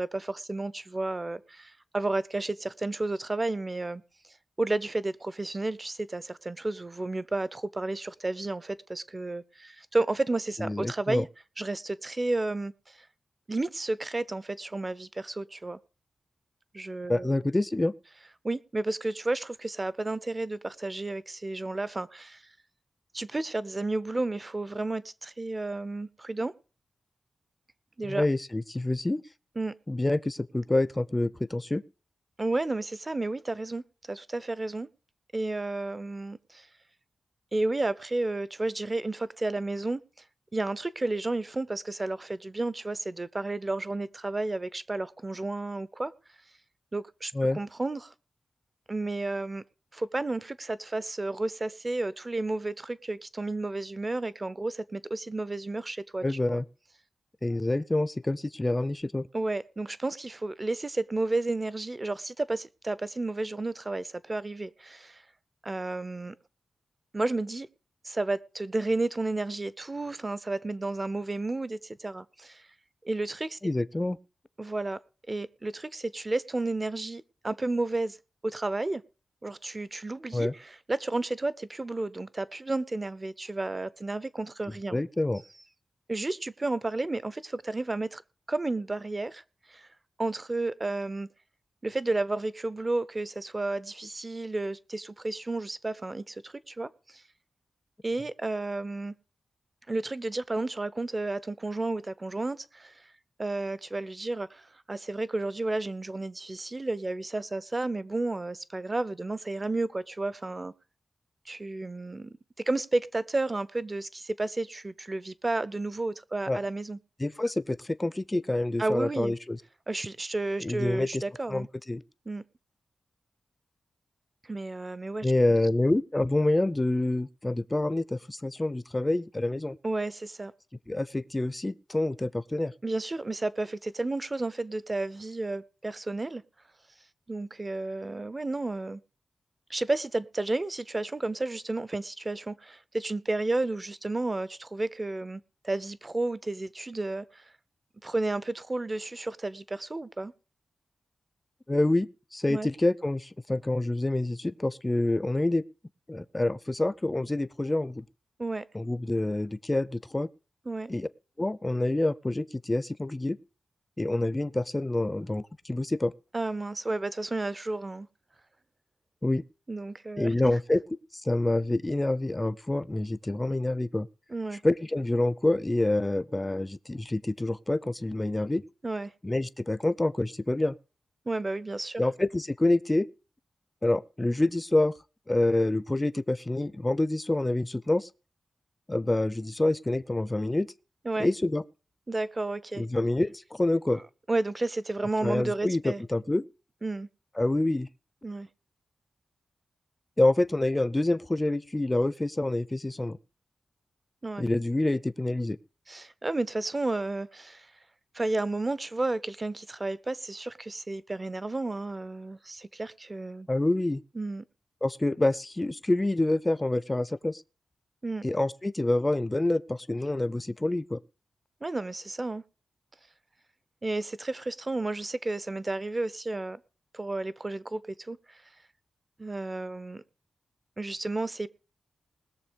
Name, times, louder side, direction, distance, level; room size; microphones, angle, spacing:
voice 1, 0.0-4.0 4.6-11.3 11.6-13.0 13.5-15.8 16.7-17.4 18.4-22.4 23.1-26.5 28.0-28.3 29.6-29.7 32.4-33.8 34.1-34.9 35.3-36.7 37.5-40.0 40.5-46.1 46.9-48.1 48.9-49.6 49.9-56.6 59.3-65.2 65.6-66.3 67.1-67.7 68.0-72.6 73.0-73.7 74.6-75.0 75.3-78.2 78.4-79.0 79.4-85.0 86.1-88.2 88.5-89.4 89.7-89.9 90.2-91.3 91.8-97.2 98.0-99.1 99.9-102.9 103.4-110.7 111.5-112.3 112.7-117.0 118.8-119.3 119.9-121.7 122.3-122.4 124.5-125.3 129.8-130.5 132.8-136.4 137.3-139.0 139.7-147.4 148.0-150.3 152.5-152.7 158.4-158.6 160.7-160.9 166.3-168.1 169.7-170.5 174.3-174.6 178.8-179.1 181.3-182.0 191.0-191.3 192.1-192.8 194.3-196.0 196.8-197.1 198.2-198.5 204.2-204.5 205.9-207.7 208.1-213.5 214.2-214.4 218.0-218.2 221.6-222.4 223.8-226.6 226.9-228.4 229.2-230.0 230.8-231.5, right 2 dB, 25° right, 0.6 m, -32 dB
voice 2, 10.6-11.2 17.1-17.9 28.0-29.2 29.9-31.8 47.3-47.6 56.2-56.6 57.4-59.3 73.6-74.2 80.3-80.5 84.9-85.4 116.5-116.6 117.2-119.6 120.6-121.2 121.5-122.0 125.2-129.8 130.9-132.7 151.7-155.6 156.1-158.0 158.7-160.3 160.9-161.1 161.4-163.4 164.0-166.1 169.2-169.4 170.2-170.8 171.1-174.1 174.6-178.6 179.2-180.7 182.0-183.1 183.8-184.9 185.3-188.1 188.9-190.7 191.2-191.6 192.8-194.0 195.2-196.4 197.4-197.9 200.2-203.2 204.4-205.6 213.5-214.0 214.8-217.4 218.2-221.0, left 2 dB, 15° left, 0.5 m, -27 dB
20.0 x 7.0 x 5.1 m
wide cardioid pair, 125°, 0 cm